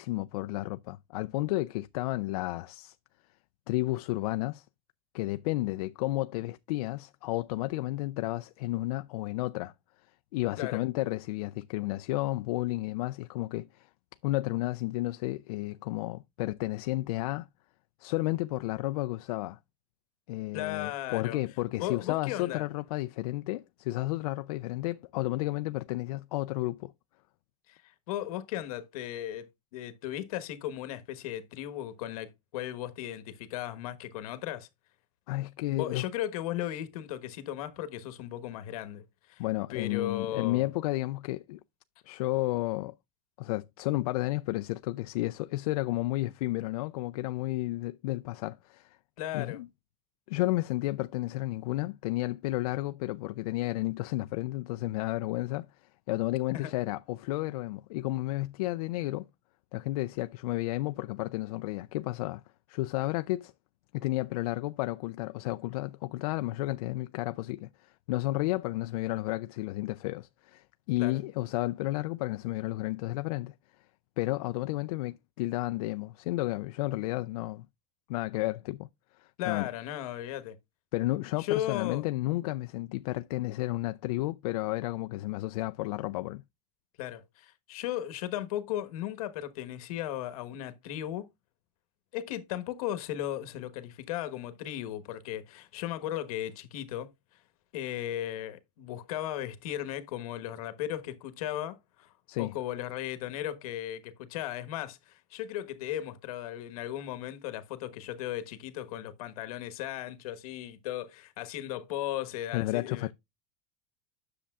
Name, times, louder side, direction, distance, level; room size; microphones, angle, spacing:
voice 1, 0.0-3.0 3.7-4.6 5.1-9.7 10.3-13.9 14.2-17.5 18.0-19.6 20.3-26.9 35.3-36.0 39.4-41.6 42.0-42.9 43.4-49.0 49.3-49.7 50.3-59.3 59.7-62.4 62.7-63.5 63.9-73.5 74.2-77.7 78.1-78.9 79.2-79.7 80.9-86.4 102.3-102.5 112.5-113.1, left 18 dB, 90° left, 0.4 m, -32 dB
voice 2, 20.5-21.4 21.8-22.6 27.7-34.7 35.7-39.0 39.3-39.4 39.7-40.7 49.2-49.6 56.5-56.7 71.0-71.2 79.4-80.6 81.4-82.0 87.0-91.3 92.1-97.1 97.7-113.1, left 12 dB, 75° left, 1.3 m, -36 dB
10.0 x 6.8 x 2.3 m
supercardioid pair, 175°, 19 cm